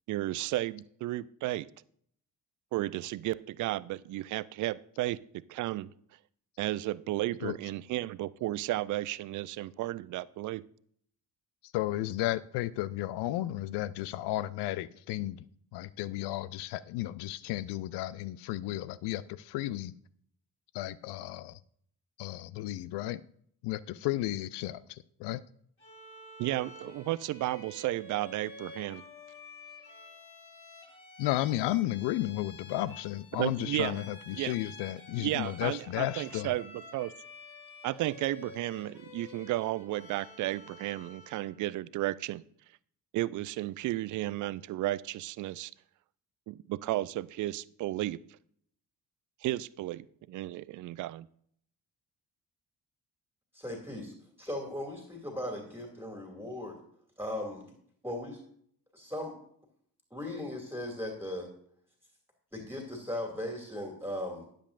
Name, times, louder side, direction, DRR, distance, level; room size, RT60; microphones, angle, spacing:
voice 1, 0.1-1.7 2.7-5.2 5.5-5.9 6.6-10.6 26.4-29.1 33.4-34.0 34.3-34.6 35.2-37.1 37.8-42.4 43.1-45.7 46.5-48.2 49.4-51.3, right 16 dB, 40° right, 20 dB, 0.4 m, -33 dB
voice 2, 11.7-15.4 15.7-19.9 20.7-21.6 22.2-23.2 23.6-25.4 31.2-36.5, left 15 dB, 55° left, 17 dB, 0.6 m, -33 dB
Bowed string instrument, 25.8-41.6, left 2 dB, 20° left, 3.4 m, -50 dB
voice 3, 53.5-56.8 57.2-57.7 58.0-58.4 58.9-59.3 60.1-61.5 62.5-64.4, left 1 dB, 5° right, 1 dB, 2.2 m, -38 dB
13.0 x 10.0 x 2.5 m, 0.64 s
figure-of-eight pair, 45°, 49 cm